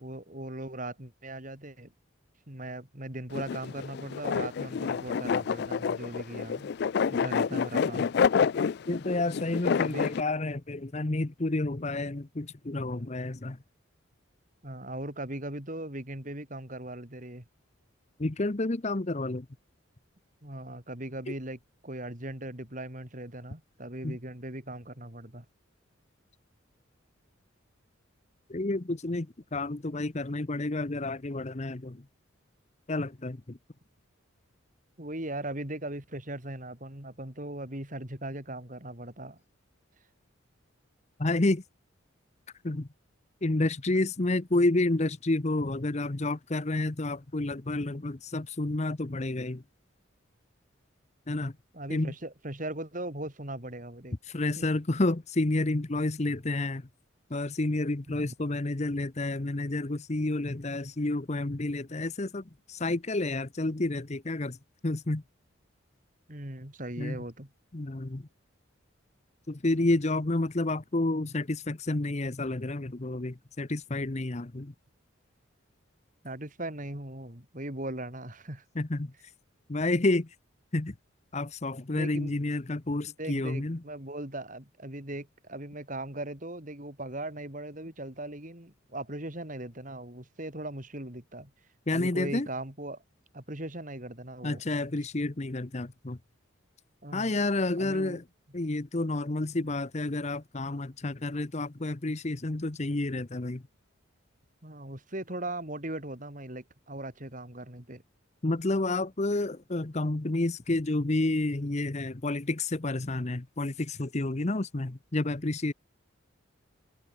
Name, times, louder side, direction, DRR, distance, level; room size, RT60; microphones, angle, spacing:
voice 1, 0.0-1.9 2.5-6.7 7.1-8.2 9.8-10.1 14.6-17.5 20.4-25.5 35.0-39.4 51.7-54.2 54.6-54.7 58.1-58.3 66.3-67.5 76.2-78.6 81.9-82.3 83.0-91.5 91.9-93.0 93.3-94.6 97.0-97.4 97.8-98.2 104.6-108.0, right 1 dB, 40° right, 4.2 m, -39 dB
sound 1, 3.3-10.2, left 6 dB, 50° left, 0.3 m, -28 dB
voice 2, 8.9-13.6 18.2-19.5 21.3-21.4 24.0-24.2 28.5-32.0 32.9-33.6 41.2-41.6 42.6-42.9 43.4-49.6 51.3-51.6 51.9-52.1 54.3-56.9 57.3-64.6 64.8-65.2 67.0-67.2 67.7-68.3 69.5-74.7 78.7-79.1 79.7-80.3 80.7-80.9 81.3-83.8 91.9-92.5 94.4-96.2 97.1-98.2 98.5-103.6 108.4-115.7, left 2 dB, 35° left, 0.8 m, -30 dB
open air
head